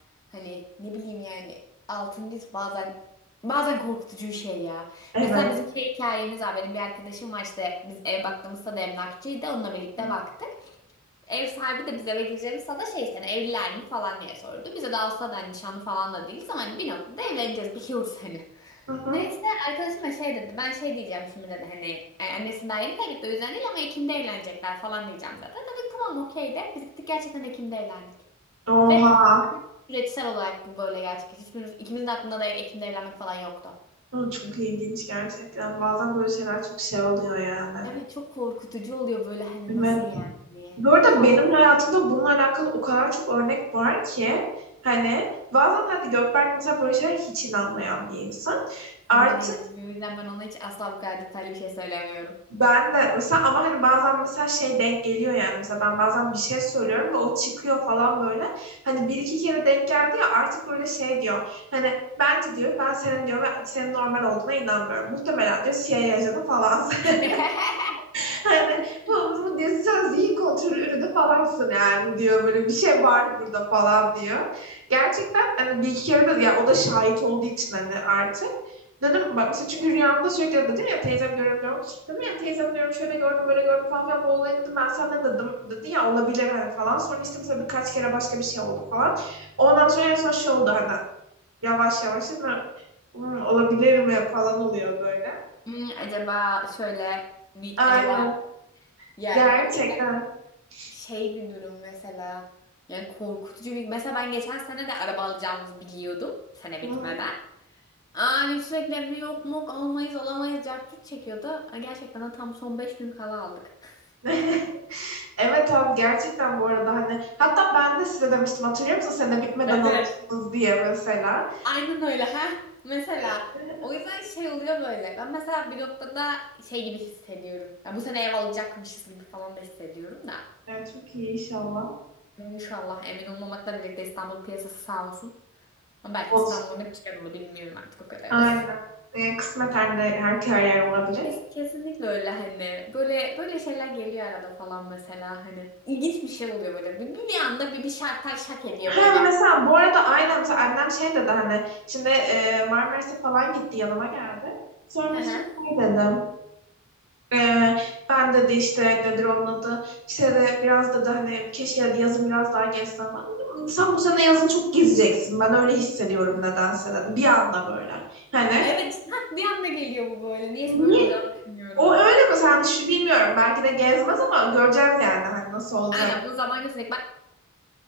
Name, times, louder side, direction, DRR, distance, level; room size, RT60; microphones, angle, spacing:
voice 1, 0.3-1.6 1.9-3.0 3.4-10.7 11.3-18.8 19.1-28.1 28.9-29.0 29.5-29.6 29.9-33.7 37.8-40.8 41.2-41.4 49.1-52.4 67.0-68.0 69.1-69.2 95.7-97.2 97.5-98.3 99.2-100.0 100.9-102.4 102.9-107.4 108.1-114.0 119.7-120.1 121.6-123.5 123.8-130.4 132.4-135.3 136.0-138.5 141.2-149.2 155.1-155.5 168.6-171.9 175.9-177.0, left 2 dB, 20° left, 0 dB, 2.1 m, -31 dB
voice 2, 5.1-5.5 10.0-10.1 18.9-19.2 28.7-29.4 34.1-35.3 35.5-37.9 39.7-40.2 40.8-44.4 44.8-45.2 45.5-49.5 52.5-67.4 68.1-78.5 79.0-91.0 91.6-92.6 93.1-95.4 97.8-98.3 99.3-100.2 100.8-100.9 106.8-107.2 114.2-119.9 120.3-121.6 123.2-123.7 130.7-131.9 136.3-136.6 138.3-138.8 139.1-141.3 148.9-154.5 154.9-155.3 155.6-156.2 157.3-168.0 168.3-168.7 170.6-171.1 171.8-176.1, right 2 dB, 85° right, 0 dB, 3.7 m, -22 dB
10.5 x 9.4 x 4.5 m, 0.80 s
head